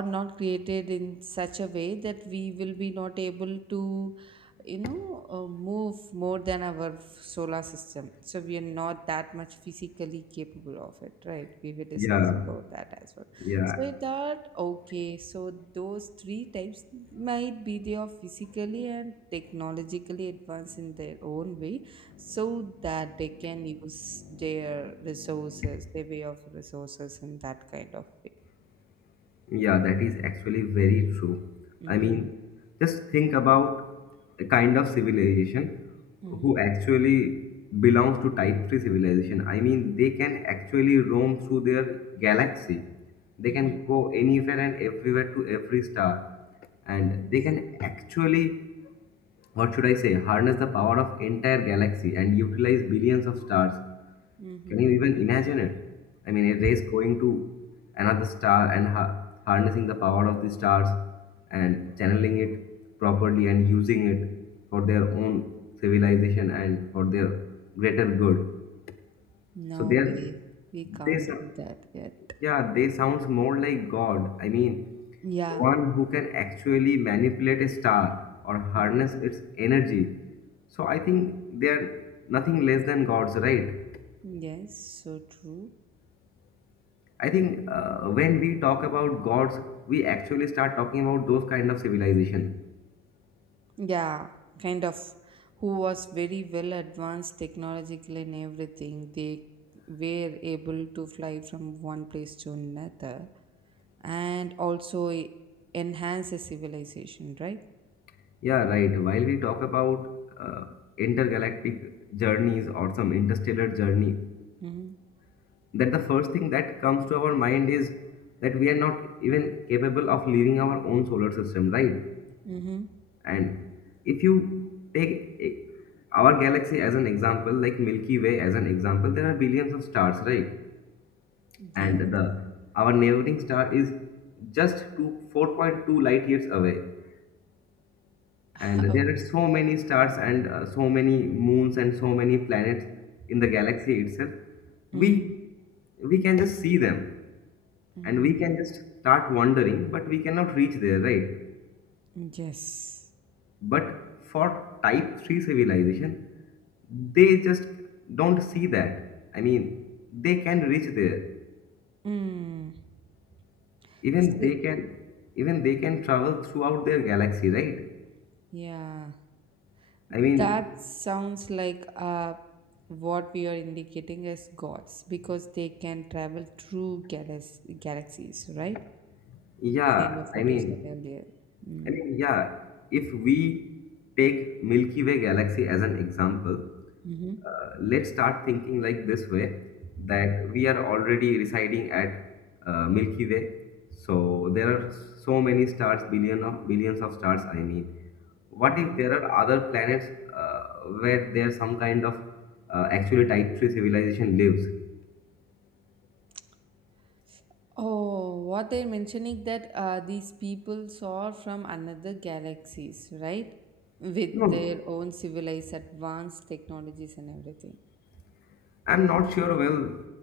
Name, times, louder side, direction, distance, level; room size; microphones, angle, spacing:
voice 1, 0.0-12.9 13.2-28.0 31.8-32.3 36.2-36.5 43.5-43.8 47.0-47.1 54.4-55.0 69.5-70.4 70.7-72.1 75.2-75.7 78.7-79.0 84.2-85.7 93.8-99.4 99.9-103.3 104.0-105.3 105.7-107.6 114.6-114.9 122.4-122.9 131.6-132.2 138.6-139.0 144.9-145.3 148.0-148.6 152.2-153.0 162.0-162.8 163.8-164.0 164.4-164.5 168.5-169.2 170.1-170.7 170.9-172.4 172.9-178.8 180.0-181.2 181.6-182.0 187.0-187.4 190.1-190.4 198.7-199.0 207.8-213.5 214.0-217.7, right 6 dB, 30° right, 0.6 m, -34 dB
voice 2, 12.0-12.4 13.4-13.8 29.5-31.4 31.9-32.3 32.8-33.8 34.4-35.7 36.3-37.4 37.7-42.8 43.4-46.2 46.9-48.5 49.6-53.8 54.7-55.7 56.3-57.4 58.0-59.1 59.5-61.0 61.5-62.5 63.0-64.3 64.7-65.5 65.8-67.4 67.8-68.5 69.8-70.3 70.9-71.4 72.4-74.8 75.5-78.2 78.4-80.2 80.8-82.0 82.3-83.7 87.2-92.5 108.4-110.1 110.4-110.6 111.0-111.8 112.2-114.3 115.7-118.0 118.4-122.0 123.2-123.5 124.1-125.5 126.1-130.5 131.8-132.5 132.7-134.0 134.4-136.8 138.6-142.9 143.3-144.3 144.9-145.4 146.0-147.1 148.0-148.7 149.0-151.3 153.6-154.0 154.3-156.2 156.9-157.6 158.1-159.0 159.3-159.8 160.1-161.2 164.0-164.9 165.4-167.8 170.1-170.5 179.6-180.8 181.9-182.6 182.9-183.6 184.2-186.6 187.4-189.5 190.0-192.1 192.7-193.5 194.1-195.0 195.3-197.9 198.6-202.2 202.7-204.7 214.3-214.6 218.9-220.0, left 9 dB, 65° left, 1.0 m, -24 dB
24.0 x 9.4 x 3.5 m
cardioid pair, 110°, 17 cm